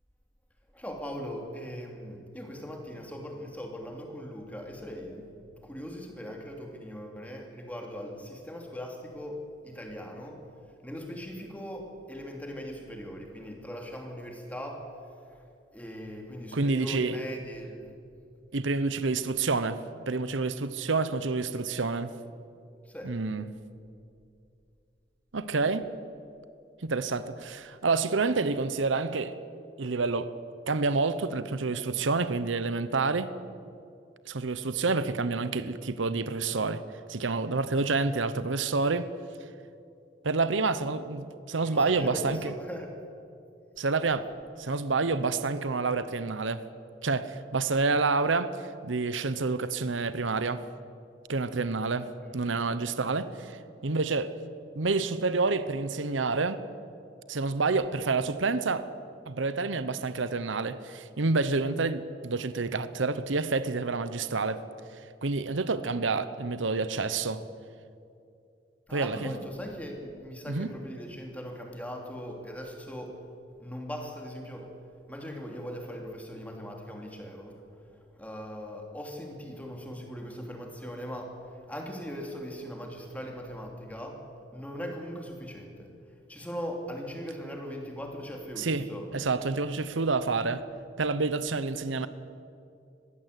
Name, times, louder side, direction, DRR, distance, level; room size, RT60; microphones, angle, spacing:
voice 1, 0.7-5.3 5.6-10.4 10.8-15.0 15.3-15.4 15.7-17.9 22.9-23.2 41.6-42.9 52.2-52.4 68.9-73.2 73.6-74.8 75.1-77.6 78.1-84.3 84.5-85.9 86.3-89.1, equal, 10° left, 2 dB, 2.7 m, -40 dB
voice 2, 16.5-17.2 18.5-22.1 23.0-23.5 25.3-25.9 26.8-29.3 29.8-30.3 30.7-33.3 34.3-36.8 37.1-39.1 40.2-42.5 43.8-44.3 44.6-46.6 47.0-50.6 51.3-54.3 54.7-56.6 57.3-58.9 59.3-64.6 65.2-67.4 68.9-69.4 70.5-70.7 88.6-88.9 89.1-90.6 91.0-92.1, right 3 dB, 80° right, 13 dB, 0.9 m, -28 dB
21.5 x 15.5 x 8.2 m, 2.5 s
head